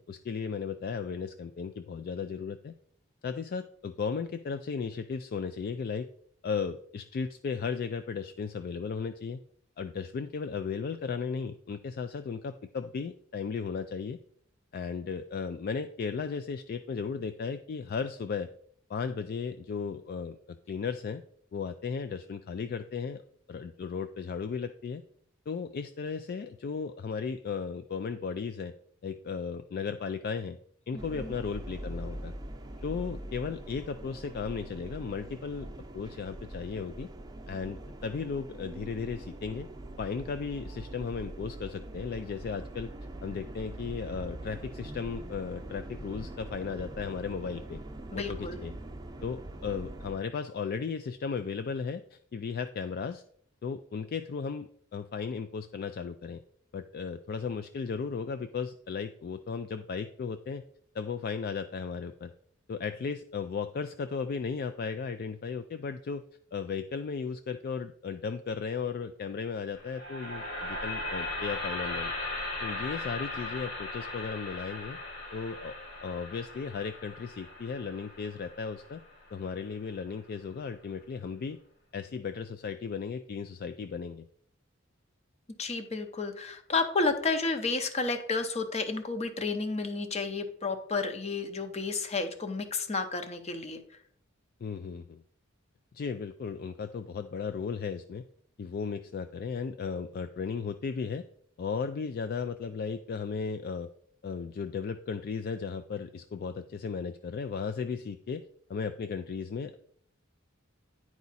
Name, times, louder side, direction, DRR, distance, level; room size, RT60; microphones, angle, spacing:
voice 1, 0.0-2.7 3.2-6.1 6.4-9.4 9.8-14.2 14.7-18.5 18.9-21.2 21.5-23.2 23.5-25.0 25.5-28.7 29.0-30.6 30.9-32.3 32.8-35.7 35.9-37.1 37.5-39.7 40.0-42.9 43.2-47.8 48.1-48.7 49.2-53.2 53.6-56.4 56.7-60.6 60.9-62.3 62.7-66.2 66.5-72.1 72.6-75.0 75.3-75.7 76.0-79.0 79.3-81.6 81.9-84.3 94.6-95.2 95.9-98.2 98.6-101.2 101.6-103.9 104.2-108.4 108.7-109.8, left 5 dB, 50° left, 10 dB, 0.3 m, -35 dB
voice 2, 30.9-31.3 48.1-48.6 85.6-93.8, left 3 dB, 30° left, 8 dB, 0.8 m, -31 dB
sound 1, 31.0-50.2, right 1 dB, 20° right, 0.7 m, -43 dB
sound 2, 69.8-79.9, left 2 dB, 65° left, 2.8 m, -38 dB
9.4 x 4.8 x 4.1 m, 0.63 s
head